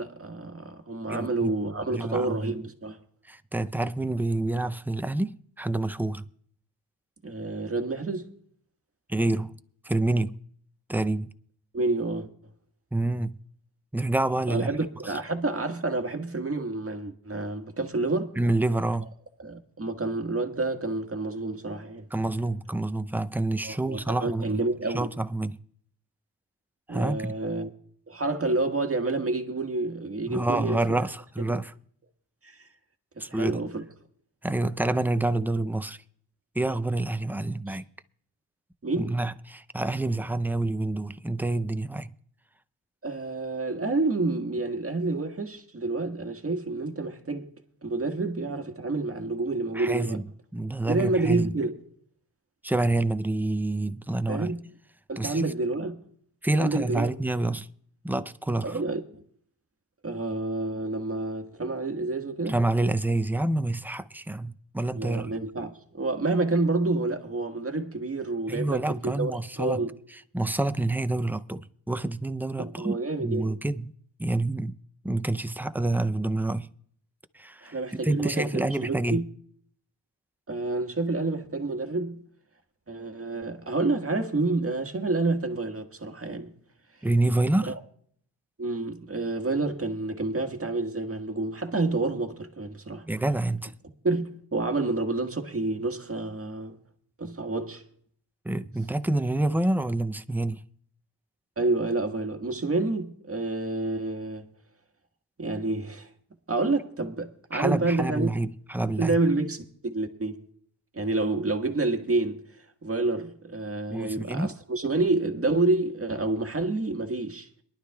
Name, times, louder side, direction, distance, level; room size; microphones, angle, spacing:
voice 1, 0.0-3.0 7.2-8.3 11.7-12.3 14.5-18.3 19.4-22.1 23.6-25.1 26.9-27.7 28.1-31.0 32.4-32.6 33.1-33.8 37.7-37.8 38.8-39.1 43.0-47.5 47.8-50.2 50.9-51.8 54.3-54.6 55.1-56.0 56.6-57.1 58.6-59.2 60.0-62.6 65.0-69.9 72.6-73.5 77.6-79.2 80.5-82.2 82.9-86.5 87.6-87.8 88.6-93.1 94.0-96.8 97.2-97.8 101.6-104.5 105.4-106.1 106.5-108.3 109.0-110.4 110.9-112.4 112.8-117.5, right 2 dB, 30° right, 1.6 m, -29 dB
voice 2, 1.1-1.5 1.9-2.7 3.3-6.2 9.1-9.5 9.8-10.4 10.9-11.3 12.9-13.4 13.9-14.7 15.0-15.1 18.4-19.1 22.1-24.6 24.9-25.6 26.9-27.3 30.3-31.7 33.2-33.6 34.4-36.0 36.5-37.8 39.0-42.1 49.7-51.5 52.6-54.5 55.2-55.6 56.4-57.7 58.0-58.8 62.5-65.4 68.5-69.8 70.1-73.9 74.2-74.8 75.0-76.7 77.3-77.8 78.0-79.2 87.0-87.8 93.1-93.7 98.4-100.6 107.5-109.2 113.9-114.6, right 2 dB, 5° right, 0.5 m, -28 dB
22.5 x 11.5 x 2.3 m
cardioid pair, 70°, 48 cm